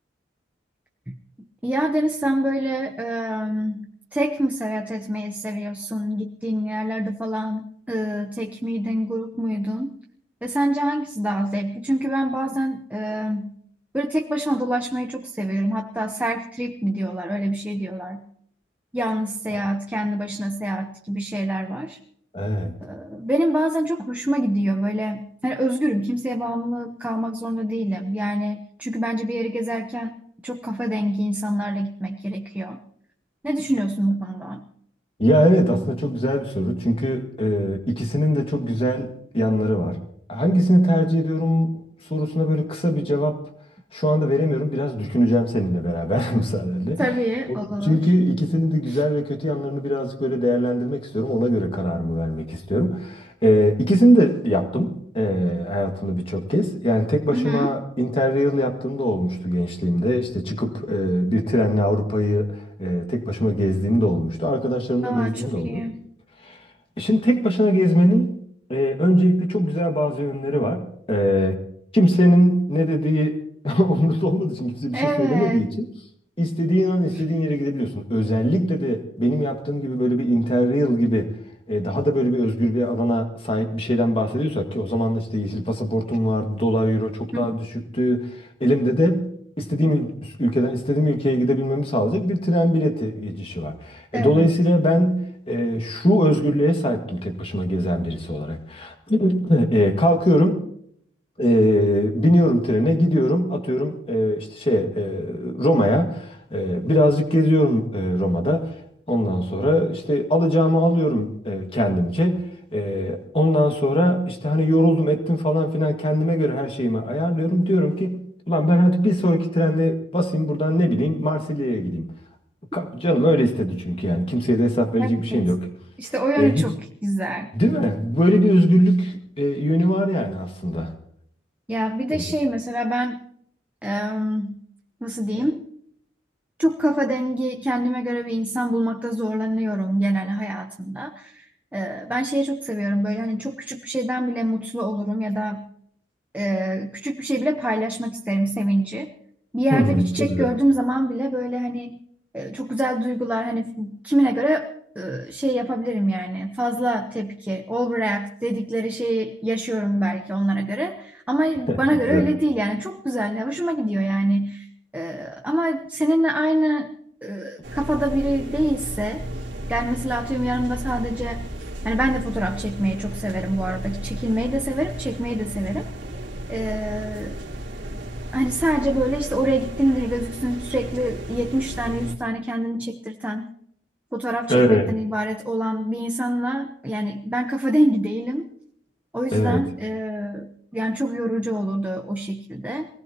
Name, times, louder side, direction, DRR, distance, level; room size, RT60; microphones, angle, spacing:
voice 1, 1.6-3.9 4.1-9.9 10.4-13.5 13.9-18.2 18.9-22.0 22.8-30.2 30.4-32.8 33.4-34.6 47.0-48.0 48.9-49.0 57.3-57.7 65.0-66.0 74.9-75.7 87.3-87.5 94.1-94.5 125.0-125.4 126.0-127.5 131.7-133.2 133.8-134.6 135.0-135.6 136.6-141.4 141.7-145.6 146.3-149.1 149.5-152.0 152.3-154.7 155.0-164.7 164.9-166.9 167.2-169.2 169.7-175.9 176.5-177.4 178.3-183.5 184.1-188.5 189.1-190.5 190.7-192.9, right 1 dB, 10° right, 3 dB, 0.9 m, -25 dB
voice 2, 22.3-22.7 35.2-40.0 40.3-41.8 42.1-43.4 43.9-47.2 47.5-65.9 66.4-66.6 67.0-68.4 68.7-71.6 71.9-73.4 73.6-75.9 76.4-81.3 81.7-100.6 101.4-108.8 109.1-122.1 122.7-125.7 126.0-126.6 127.5-130.9 132.1-132.2 149.7-150.5 161.7-161.8 162.1-162.3 184.5-185.0 189.3-189.6, equal, 30° left, 4 dB, 1.9 m, -21 dB
sound 1, 167.6-182.2, equal, 70° right, 3.0 m, -33 dB
23.5 x 18.0 x 3.0 m, 0.66 s
head